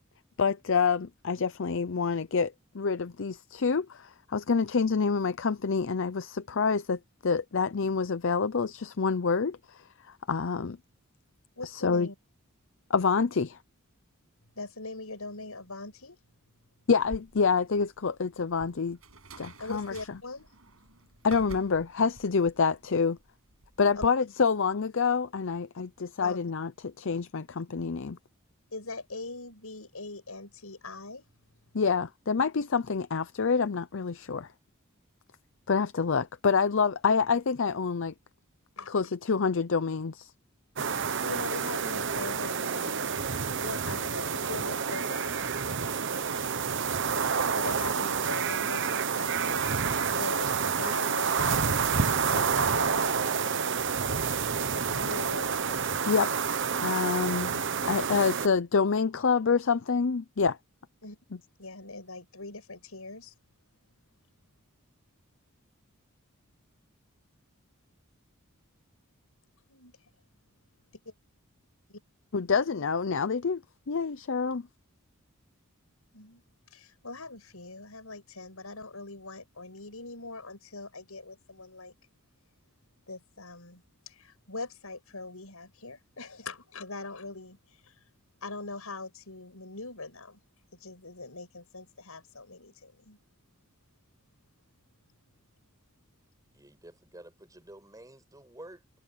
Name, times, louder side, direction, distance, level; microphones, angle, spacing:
voice 1, 0.4-9.8 10.3-10.8 11.7-12.1 12.9-13.6 16.9-19.0 19.4-19.9 21.2-23.2 23.8-28.2 31.7-34.5 35.7-38.1 38.9-40.3 40.8-40.9 56.1-56.3 56.8-57.6 57.9-60.6 72.3-73.6 73.9-74.6, left 5 dB, 60° left, 0.6 m, -27 dB
voice 2, 11.6-12.1 14.6-16.2 19.6-20.5 23.9-24.1 26.2-26.4 28.7-31.2 38.8-39.0 41.2-43.2 43.6-45.8 47.5-49.7 50.1-51.6 51.9-53.8 54.7-56.2 61.0-61.2 61.6-63.3 69.7-70.0 71.0-71.1 71.9-72.0 76.1-76.4 76.7-81.9 83.1-88.0 88.4-90.4 90.7-93.2, left 3 dB, 85° left, 6.5 m, -42 dB
sound 1, 17.0-24.1, right 1 dB, 75° right, 7.1 m, -48 dB
sound 2, 40.8-58.5, right 6 dB, 55° right, 1.0 m, -29 dB
voice 3, 96.5-99.0, right 1 dB, 15° right, 7.3 m, -50 dB
head